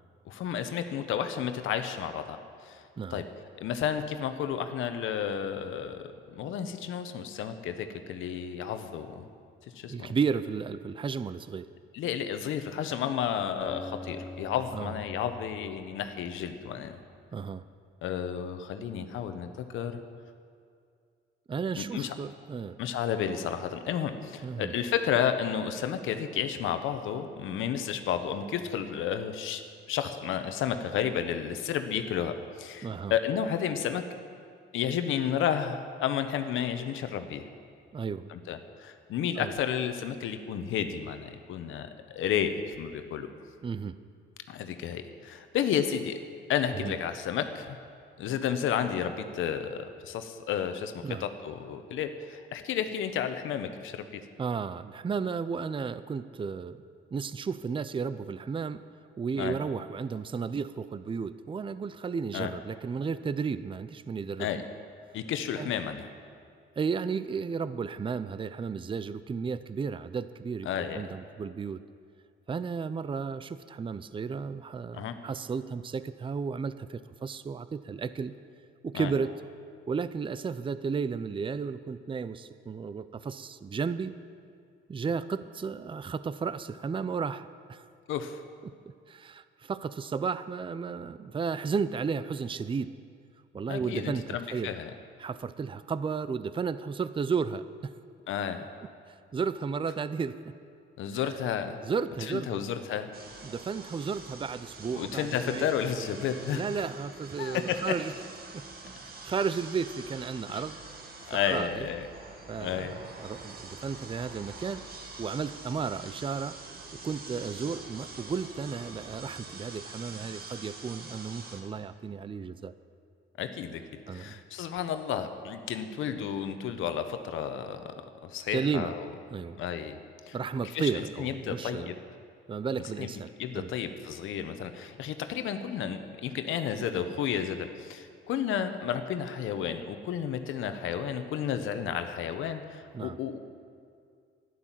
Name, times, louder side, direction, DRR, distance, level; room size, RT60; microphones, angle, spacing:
voice 1, 0.3-2.4 2.6-2.8 3.1-3.2 3.5-9.3 9.7-10.1 11.9-17.0 18.0-20.0 21.8-22.1 22.8-29.6 29.9-34.0 34.7-37.4 38.3-43.3 44.5-46.2 46.5-47.8 48.2-54.2 59.4-59.5 62.3-62.5 64.4-64.6 65.1-66.1 70.7-71.0 74.9-75.1 78.9-79.1 88.1-88.4 93.7-94.9 98.3-98.6 101.0-101.8 102.3-103.1 105.0-106.6 107.4-107.8 110.5-110.6 111.3-112.1 112.6-113.0 123.4-123.8 124.1-129.1 129.6-130.0 130.3-130.4 130.7-131.9 133.0-133.1 133.4-143.4, left 8 dB, 85° left, 8 dB, 1.0 m, -32 dB
voice 2, 9.9-11.7 14.7-14.9 17.3-17.6 21.5-22.8 24.4-24.7 32.8-33.1 37.9-38.3 39.4-39.5 43.6-44.0 46.8-46.9 51.0-51.3 54.4-56.8 57.1-58.8 59.2-64.6 65.6-65.7 66.8-71.8 72.5-78.3 78.8-79.4 79.9-84.1 84.9-87.8 88.6-88.7 89.1-93.0 93.5-94.7 95.2-97.9 99.1-100.5 101.1-101.2 101.8-102.7 103.4-105.7 106.5-108.1 108.5-108.7 109.0-110.8 111.3-111.9 112.5-114.8 115.2-116.6 116.9-122.7 124.1-124.4 128.5-128.9 129.3-129.6 130.3-131.9 132.5-133.7 142.9-143.2, right 5 dB, 25° right, 14 dB, 0.5 m, -33 dB
Acoustic guitar, 13.6-17.2, left 2 dB, 10° left, 1.5 m, -44 dB
sound 1, 103.1-121.6, right 3 dB, 50° right, 2.0 m, -45 dB
12.0 x 11.0 x 7.4 m, 2.2 s
cardioid pair, 90°, 20 cm